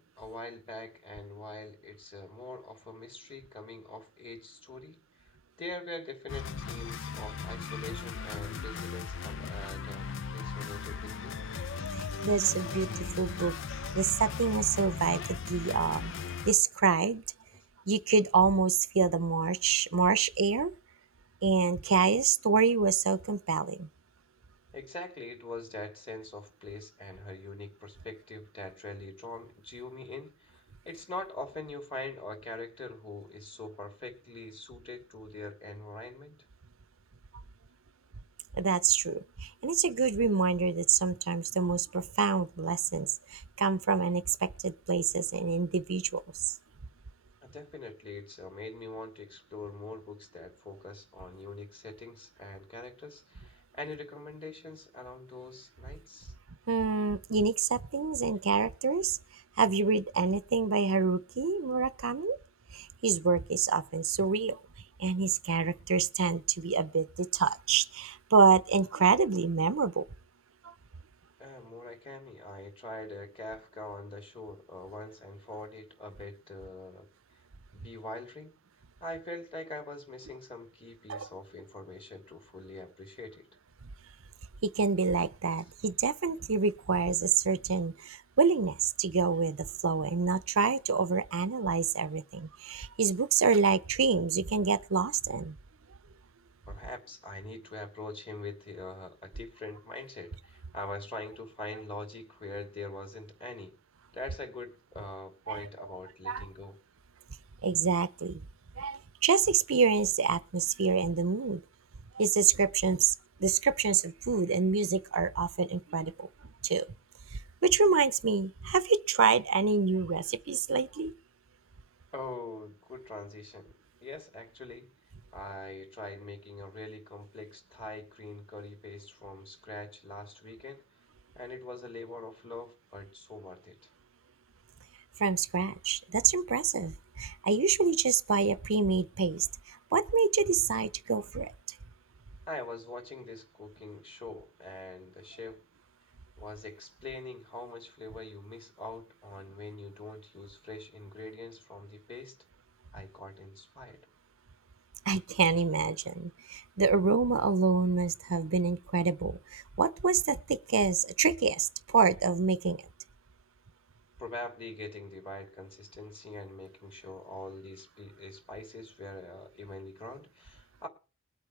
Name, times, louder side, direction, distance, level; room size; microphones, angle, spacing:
voice 1, 0.0-5.0 5.6-11.4 24.7-36.4 47.4-56.3 71.4-77.1 77.7-78.5 79.0-83.5 96.7-103.7 104.1-106.8 122.1-123.7 124.0-124.9 125.3-130.8 131.3-133.8 142.5-145.6 146.4-152.3 152.9-154.0 164.2-170.9, left 2 dB, 25° left, 3.1 m, -43 dB
sound 1, 6.3-16.5, left 5 dB, 60° left, 0.5 m, -38 dB
voice 2, 11.9-13.5 13.9-16.1 16.5-17.2 17.9-20.7 21.4-23.9 38.5-46.2 56.7-59.2 59.6-62.4 62.7-64.6 65.0-70.0 70.6-70.7 81.1-81.3 84.6-95.6 105.5-105.6 106.2-106.4 107.6-108.4 108.8-111.6 112.1-113.1 113.4-116.3 116.6-116.9 117.6-121.1 135.2-141.5 155.1-162.8, right 5 dB, 75° right, 0.7 m, -27 dB
21.5 x 8.4 x 3.2 m
head